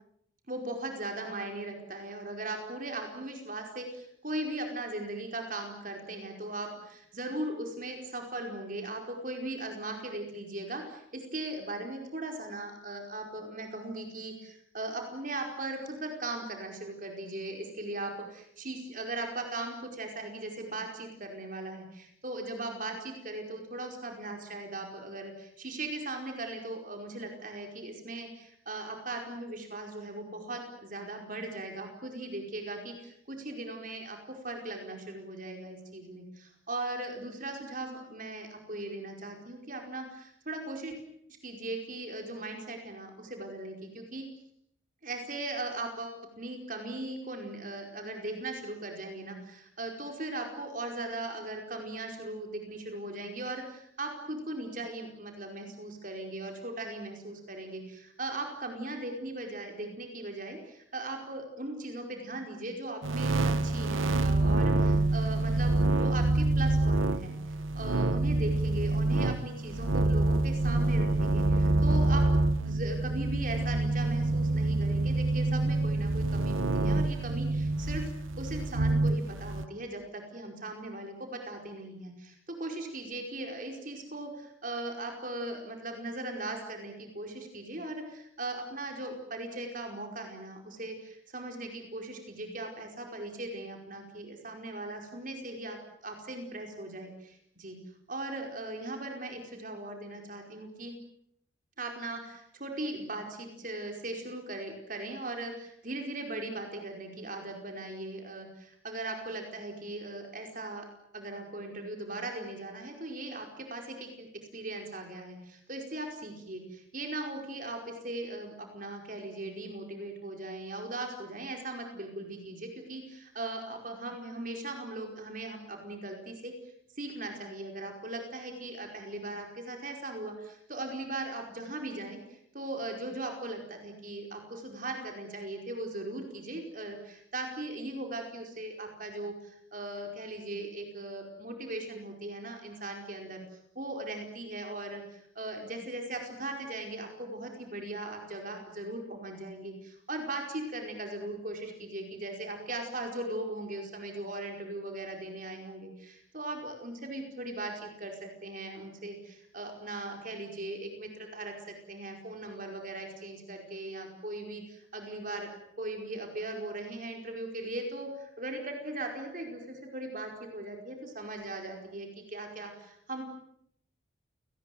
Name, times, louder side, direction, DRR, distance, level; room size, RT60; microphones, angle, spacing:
voice 1, 0.5-40.9 41.4-44.3 45.0-72.2 72.6-97.8 98.1-100.9 101.8-110.8 111.1-126.5 127.0-143.4 143.7-165.5 165.8-173.2, right 2 dB, 40° right, 3 dB, 4.9 m, -39 dB
sound 1, 63.0-79.6, right 2 dB, 85° right, 1.3 m, -27 dB
29.5 x 19.5 x 9.3 m, 0.73 s
head